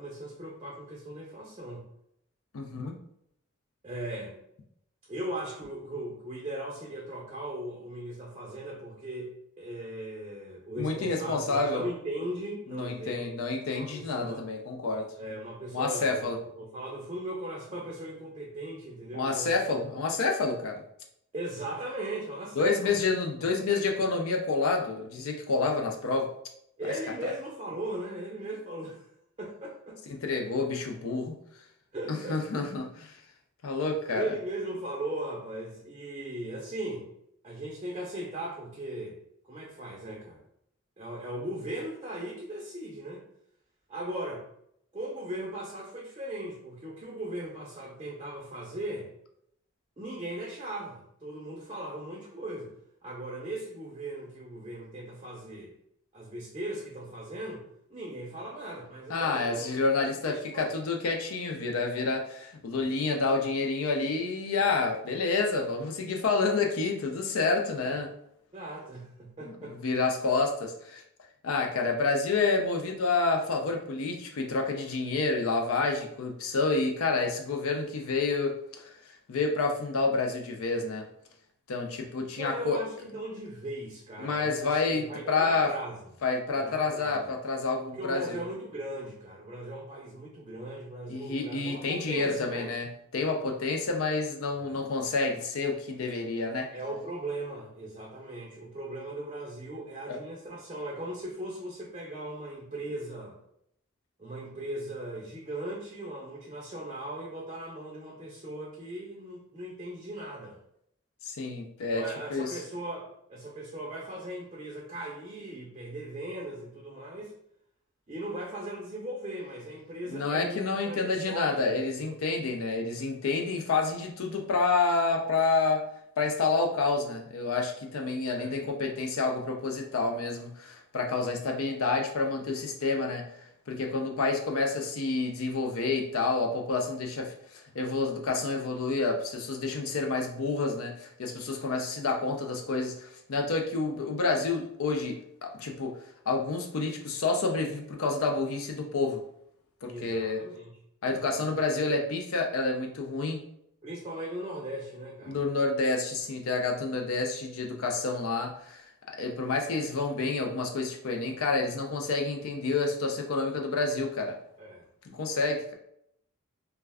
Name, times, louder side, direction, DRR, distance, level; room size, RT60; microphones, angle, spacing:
voice 1, 0.0-1.8 3.8-4.4 5.1-9.3 9.6-13.4 13.7-14.4 15.2-19.8 21.3-23.0 23.4-23.8 26.8-29.0 29.4-30.2 31.9-32.4 34.1-37.1 37.4-39.2 39.5-40.4 41.0-43.2 43.9-44.5 44.9-49.1 50.0-52.7 53.0-55.7 56.1-57.6 57.9-59.7 60.1-60.8 67.8-68.0 68.5-69.8 82.4-86.0 86.5-87.2 87.8-92.7 94.5-94.8 96.7-103.4 104.2-110.6 111.8-117.3 118.1-122.1 128.3-128.5 149.9-150.7 151.0-151.5 153.8-155.4 164.6-164.8, right 1 dB, 25° right, -4 dB, 0.4 m, -38 dB
voice 2, 2.5-3.0 10.8-11.8 12.7-15.1 15.7-16.4 19.1-20.8 22.6-26.3 27.2-27.3 30.1-31.4 32.1-33.1 33.6-34.2 59.1-68.1 69.4-71.0 71.4-78.9 79.3-81.1 81.7-82.8 84.2-85.7 86.2-88.4 91.1-96.7 100.1-100.2 111.2-112.6 120.1-125.9 126.2-133.3 133.7-146.0 146.3-149.2 149.8-150.4 151.0-153.4 155.3-158.8 159.1-164.4 165.1-165.7, left 3 dB, 75° left, 3 dB, 0.5 m, -29 dB
2.3 x 2.2 x 3.4 m, 0.74 s
head